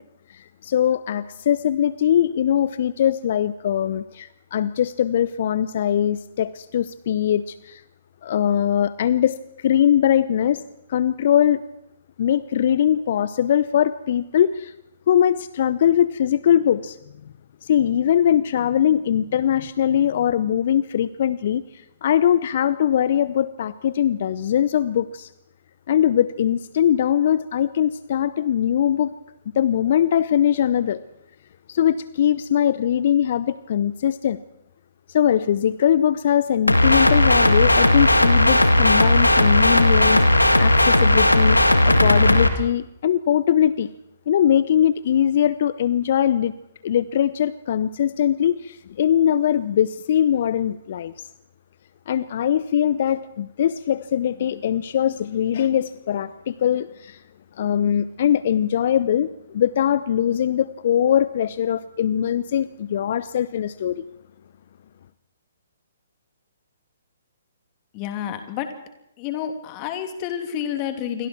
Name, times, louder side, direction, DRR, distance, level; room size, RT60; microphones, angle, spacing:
voice 1, 0.3-7.8 8.2-10.6 10.9-11.6 12.2-14.7 15.1-17.0 17.6-25.3 25.9-29.1 29.5-31.0 31.7-34.4 35.1-43.9 44.3-46.5 46.8-51.3 52.1-57.2 57.6-64.0, left 10 dB, 50° left, 16 dB, 0.7 m, -21 dB
sound 1, 36.7-42.5, left 1 dB, 90° left, 2.2 m, -16 dB
voice 2, 67.9-68.8 69.2-71.3, left 9 dB, 30° left, 6 dB, 3.0 m, -29 dB
28.0 x 24.0 x 4.6 m, 0.80 s
figure-of-eight pair, 125°, 0 cm